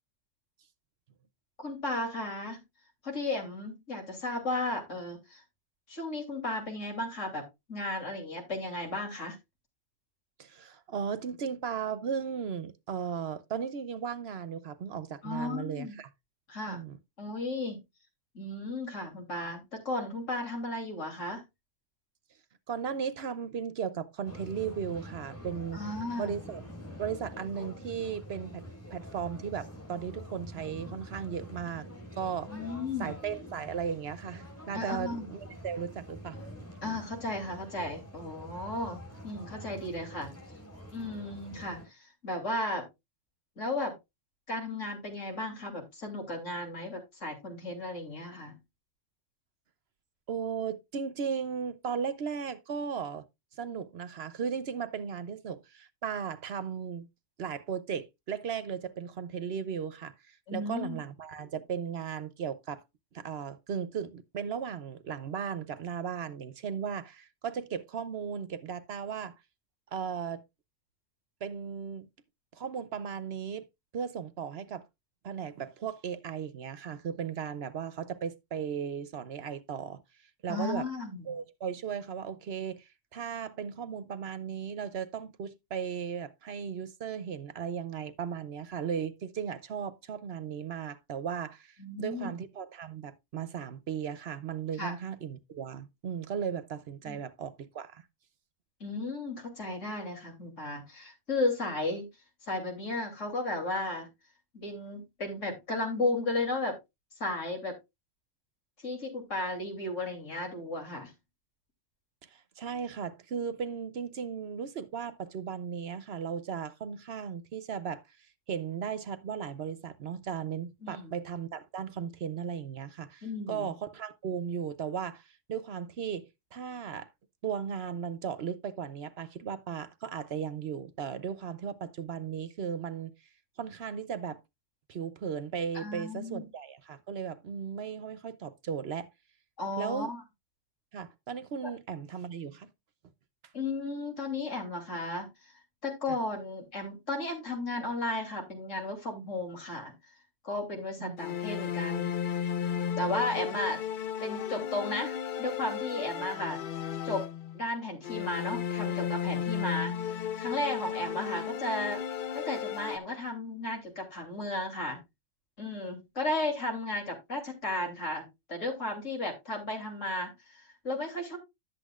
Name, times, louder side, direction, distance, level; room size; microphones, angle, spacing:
voice 1, 1.6-2.6 3.0-5.4 5.9-9.4 15.2-15.9 16.5-16.8 17.2-17.8 18.3-21.4 25.7-26.3 32.5-33.1 34.7-35.3 36.8-40.3 40.9-42.9 43.6-43.9 44.5-48.6 60.5-61.0 80.5-81.3 91.8-92.3 94.8-94.9 97.0-97.2 98.8-102.0 102.4-104.1 104.5-106.8 107.2-107.8 108.8-111.1 120.8-121.2 123.2-123.7 135.7-136.4 139.6-140.2 143.5-145.3 145.8-149.9 150.4-152.1 153.0-153.8 154.2-157.2 157.5-162.0 162.3-165.0 165.6-171.4, left 2 dB, 80° left, 3.2 m, -34 dB
voice 2, 10.4-16.1 16.7-17.0 22.7-25.8 26.2-26.6 27.0-28.6 28.9-31.9 32.2-32.5 33.0-36.4 50.3-53.3 53.6-57.1 57.4-62.8 63.1-69.3 69.9-70.4 71.4-72.1 72.5-73.7 73.9-74.9 75.2-80.0 80.4-80.9 81.3-98.0 112.2-118.0 118.5-127.1 127.4-133.1 133.6-134.4 134.9-139.1 139.8-140.1 140.9-142.7 146.1-146.2 151.0-151.2, right 7 dB, 60° right, 0.9 m, -36 dB
sound 1, 24.3-41.9, equal, 10° left, 4.6 m, -46 dB
sound 2, 151.2-157.6 158.0-163.0, left 9 dB, 55° left, 0.6 m, -34 dB
11.5 x 8.2 x 2.4 m
omnidirectional pair, 1.3 m